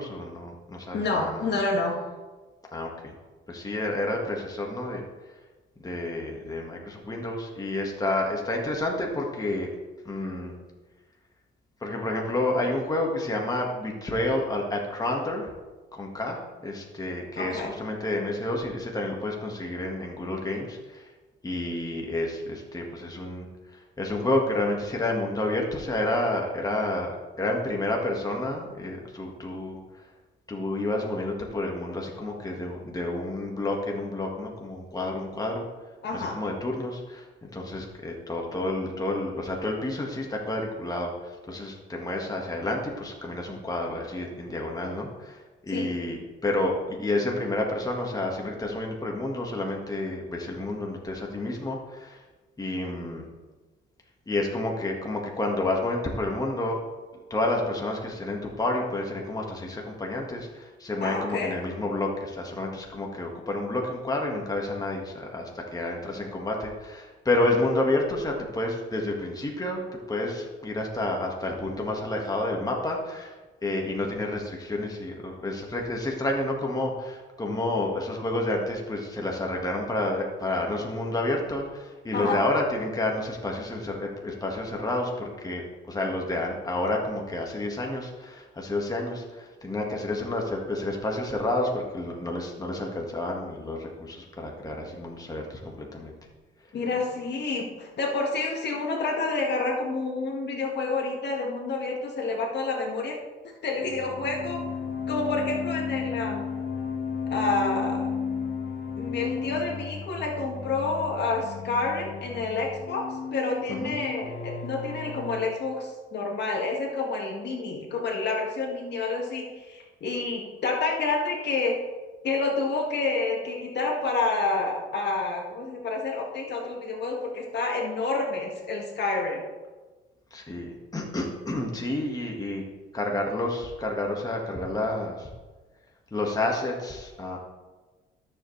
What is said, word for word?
no, no sabes No, nada. no, no, no. Ah, ok. Pues sí, era era el predecesor, ¿no? De, de, de Microsoft Windows. Y está, está interesante porque, mm, porque, por ejemplo, hay un juego que se llama Betrayal at at Krondor, con K, este, que Ok. es justamente de M S dos y ese también lo puedes conseguir en, en Google Games. Y es, este, pues es un, es un juego que realmente sí era de mundo abierto, o sea, era, era, era en primera persona. eh, tú, tú, tú ibas moviéndote por el mundo así como que de, de un bloque en un bloque, ¿no? Como un cuadro en un cuadro, así como de Ajá. turnos. Entonces, eh, todo, todo el, todo el, o sea, todo el piso en sí está cuadriculado. Entonces te mueves hacia adelante y pues caminas un cuadro así en diagonal, ¿no? Sí. Y, pero, y es en primera persona, o sea, siempre que te estás moviendo por el mundo, solamente ves el mundo, no te ves a ti mismo. Y, y es como que, como que cuando vas moviendo por el mundo, todas las personas que estén en tu party, pueden tener como hasta seis acompañantes, se mueven Ah, ok. como que en el mismo bloque, o sea, solamente es como que ocupan un bloque, un cuadro y nunca ves a nadie, o sea, hasta que ya entras en combate. Pero es mundo abierto, o sea, te puedes, desde el principio, te puedes ir hasta, hasta el punto más alejado del mapa, eh, y no tiene restricciones. Y es, es extraño, ¿no? Como, como esos juegos de antes pues se las arreglaron para, para darnos un mundo abierto y los de Ajá. ahora tienen que darnos espacios, encer- espacios cerrados porque, o sea, los de a- ahora como que hace diez años, hace doce años, tenían que hacer eso, ¿no? hacer, hacer espacios cerrados porque no les, no les alcanzaban los recursos para crear así mundos abiertos completamente. Mira, sí, de por sí, si uno trata de agarrar como un videojuego ahorita de mundo abierto, se le va toda la memoria del videojuego. Como por ejemplo en el, am, ah, el tío de mi hijo le compró a Skyrim en el Xbox, pero Ujú. tiene, eh, no tiene el- como el Xbox normal, es el como el mini, como la versión mini o algo así. Y está tan grande que, que lo tuvo que, que quitar para, ah, ¿cómo se dice? Para hacer updates a otros videojuegos porque está enorme es- el Skyrim. Sí, sí, y, y cargarlos, cargar, o sea, cargar las, los assets, ah,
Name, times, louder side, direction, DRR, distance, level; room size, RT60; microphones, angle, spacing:
voice 1, 0.0-1.6 2.7-3.1 3.5-5.4 5.8-9.7 10.0-10.6 11.8-15.5 15.9-21.1 21.4-27.1 27.4-30.1 30.5-35.6 36.1-52.2 52.6-53.3 54.3-56.8 57.3-73.4 73.6-96.1 113.7-113.9 130.3-132.6 132.9-135.3 136.1-137.4, left 2 dB, 20° left, 0 dB, 1.7 m, -30 dB
voice 2, 0.9-2.0 17.4-17.7 36.0-36.4 45.7-45.9 61.0-61.5 82.1-82.4 96.7-103.2 103.6-104.6 105.1-106.5 107.3-108.1 109.0-113.0 113.3-121.8 122.2-129.4, left 3 dB, 60° left, 0 dB, 1.8 m, -29 dB
sound 1, 103.7-115.4, left 6 dB, 75° left, 1.9 m, -34 dB
13.5 x 7.1 x 3.3 m, 1.3 s
cardioid pair, 90°, 20 cm